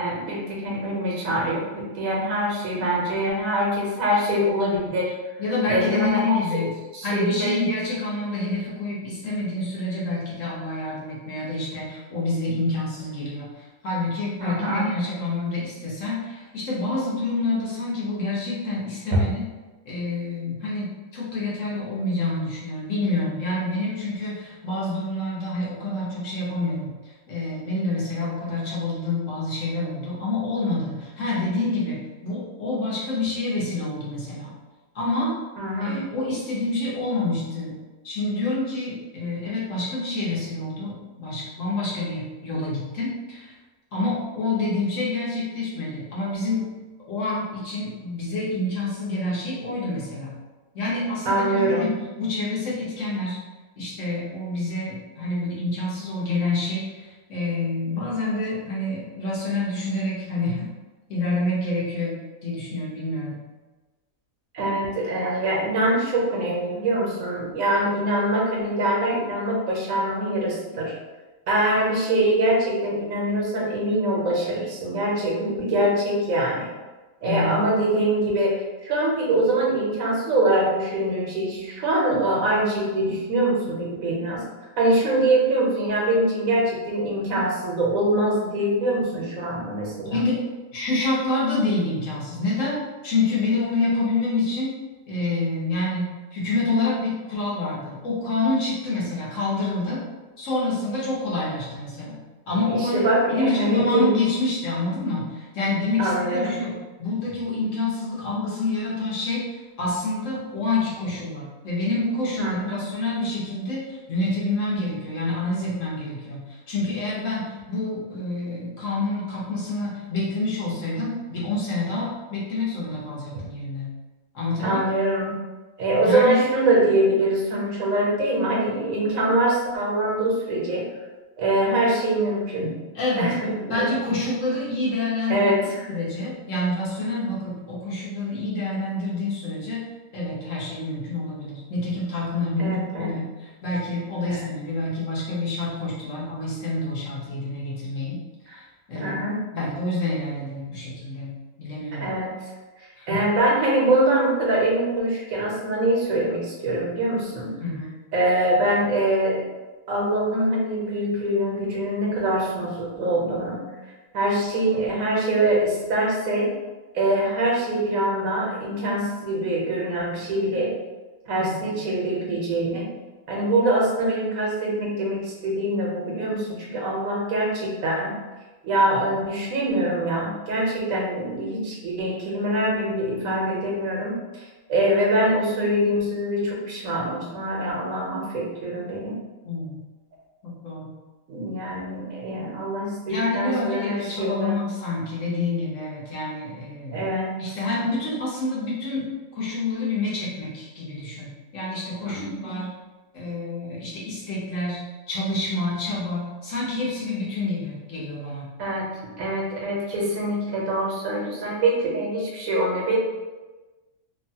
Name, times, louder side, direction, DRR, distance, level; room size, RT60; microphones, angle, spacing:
voice 1, 0.0-5.1 5.7-6.2 6.5-6.6 6.9-7.5 14.4-14.9 19.1-19.2 35.6-36.0 51.3-51.9 64.5-70.9 71.5-76.7 77.2-84.4 84.8-90.2 102.5-104.1 106.0-106.6 112.4-112.8 123.3-123.4 124.6-125.3 125.8-130.9 131.4-132.7 133.2-133.9 135.3-135.9 142.6-143.1 144.3-144.4 148.5-148.6 148.9-149.4 151.9-152.3 153.1-157.5 158.1-159.4 159.9-163.6 164.1-166.5 166.9-170.7 171.3-172.9 173.3-178.2 178.6-189.2 191.3-194.6 196.9-197.4 202.0-202.6 208.6-208.9 209.2-213.0, right 1 dB, 75° right, -3 dB, 1.1 m, -24 dB
voice 2, 5.4-6.7 7.0-19.4 19.9-32.0 32.2-34.5 34.9-35.3 35.8-37.7 38.0-43.5 43.9-46.7 47.0-50.3 50.7-53.4 53.8-60.7 61.1-63.4 77.2-77.6 90.1-90.4 90.7-94.8 95.1-100.0 100.4-102.2 102.5-123.9 124.3-124.8 126.0-126.4 132.9-133.4 133.7-135.5 135.9-139.8 140.1-148.2 148.5-149.2 149.5-152.1 153.0-153.2 157.6-158.0 171.4-171.8 189.4-189.8 190.6-190.9 193.1-197.1 197.4-199.1 199.4-202.7 203.1-208.5, left 2 dB, 65° left, -5 dB, 1.2 m, -27 dB
3.0 x 2.2 x 2.7 m, 1.2 s
omnidirectional pair, 1.5 m